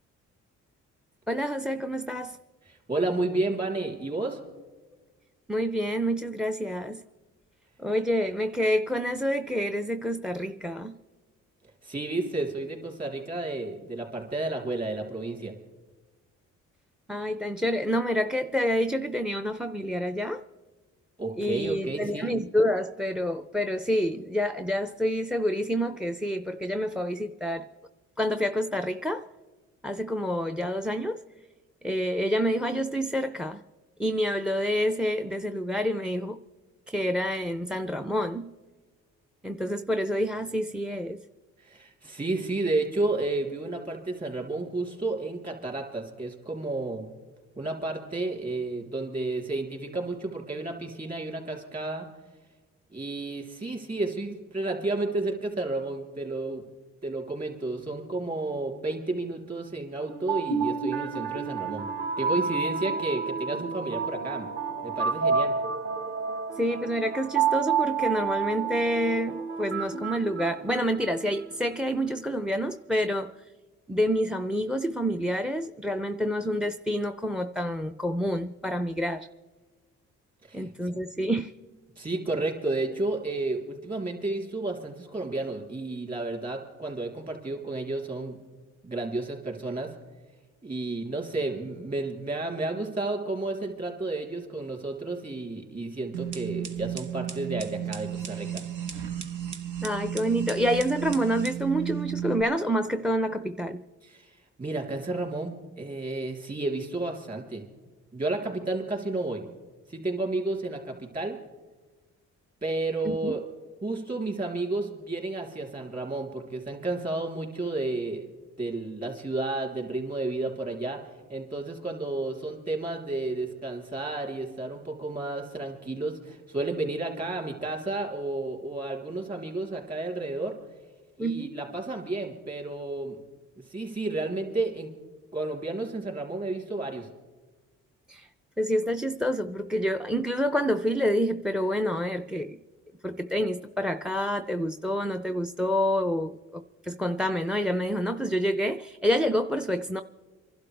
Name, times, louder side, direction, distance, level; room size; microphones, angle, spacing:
voice 1, 1.3-2.4 5.5-7.0 7.8-11.0 17.1-20.4 21.4-27.7 28.2-29.3 29.8-31.2 31.8-33.6 34.0-36.4 36.9-38.5 39.4-41.2 66.6-73.3 73.9-79.3 80.5-81.5 99.8-103.8 113.0-113.3 131.2-131.5 138.1-138.3 138.6-142.6 143.0-150.0, equal, 5° right, 0.4 m, -28 dB
voice 2, 2.6-4.4 11.8-15.5 21.2-22.3 41.6-47.1 47.6-52.1 52.9-56.6 57.0-61.9 62.2-64.5 64.8-65.5 80.4-80.7 82.0-88.4 88.8-89.9 90.6-98.6 104.0-107.6 108.1-109.5 109.9-111.4 112.6-113.4 113.8-118.3 118.6-121.0 121.3-130.5 131.2-133.2 133.6-134.9 135.3-137.1, right 2 dB, 30° right, 3.4 m, -31 dB
sound 1, 60.1-71.2, right 6 dB, 45° right, 1.6 m, -29 dB
sound 2, 96.1-102.4, right 9 dB, 80° right, 1.1 m, -34 dB
27.5 x 12.0 x 3.4 m
cardioid pair, 90°, 30 cm